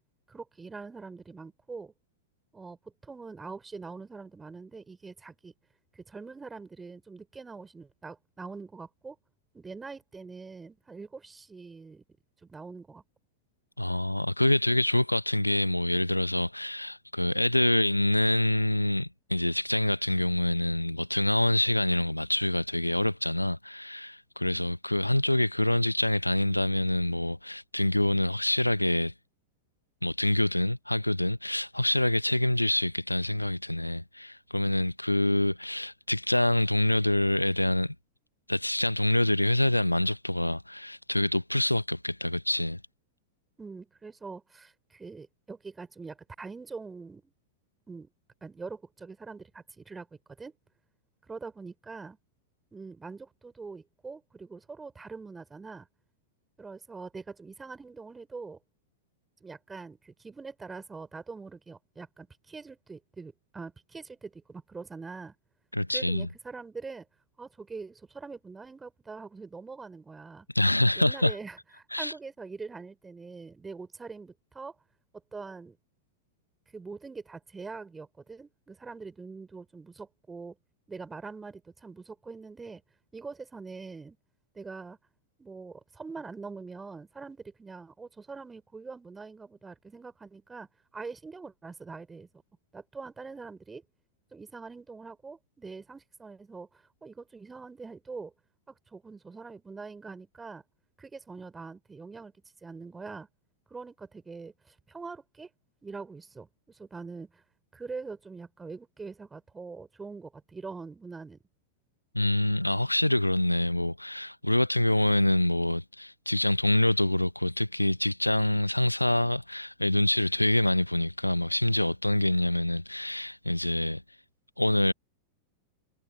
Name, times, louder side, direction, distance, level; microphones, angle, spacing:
voice 1, 0.3-1.9 2.5-2.8 3.0-5.5 5.9-9.2 9.5-12.0 12.4-13.0 24.5-24.7 43.6-47.3 47.9-48.1 48.4-50.1 50.4-50.6 51.3-52.2 52.7-55.9 56.6-58.6 59.4-65.3 65.9-67.1 67.4-70.5 70.9-74.8 75.3-75.8 76.7-80.6 80.9-82.8 83.1-84.2 84.5-85.0 85.4-92.3 92.7-93.8 94.3-98.3 98.9-100.6 101.0-102.3 102.6-103.3 103.7-105.5 105.8-107.4 107.7-111.4, right 4 dB, 15° right, 4.3 m, -43 dB
voice 2, 13.8-29.1 30.0-37.9 38.5-42.8 65.7-66.3 70.5-71.4 71.9-72.1 112.1-124.0 124.6-124.9, left 1 dB, 85° left, 0.7 m, -26 dB
figure-of-eight pair, 90°, 0 cm